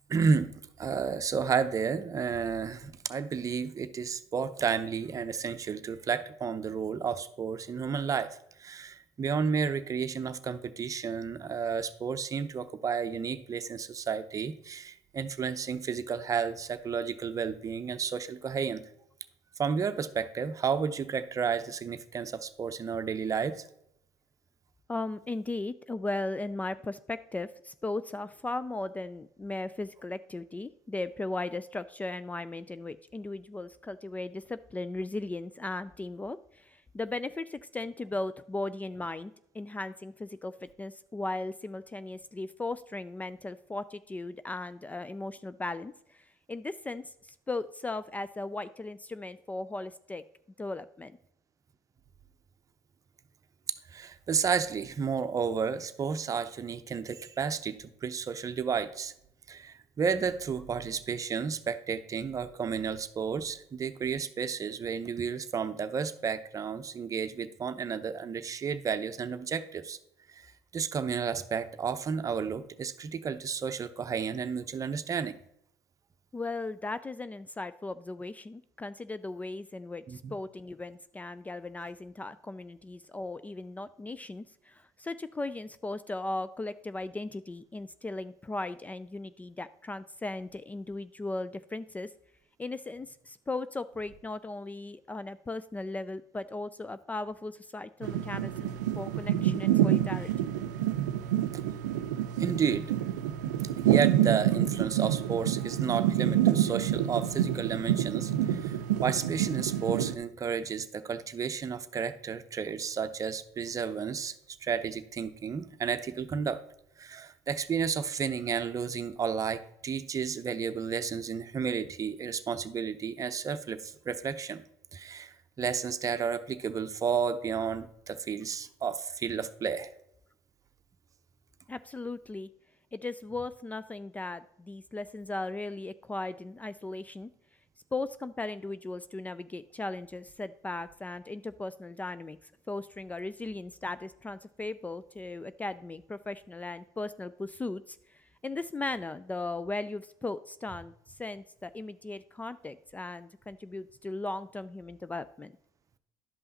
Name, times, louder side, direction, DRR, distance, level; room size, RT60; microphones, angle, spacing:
voice 1, 0.1-0.5 0.8-18.8 19.6-23.7 53.9-59.1 59.5-70.0 70.3-75.4 80.1-80.3 102.4-102.9 103.8-116.6 117.0-124.6 124.9-129.9, right 6 dB, 35° right, 12 dB, 0.7 m, -32 dB
voice 2, 24.9-50.2 50.6-51.1 76.3-92.1 92.6-100.5 131.7-132.5 132.9-137.3 137.9-155.5, left 2 dB, 15° left, 14 dB, 0.4 m, -37 dB
sound 1, 98.0-110.1, right 12 dB, 90° right, 0.5 m, -27 dB
11.0 x 5.5 x 4.1 m, 0.76 s
hypercardioid pair, 70°, 9 cm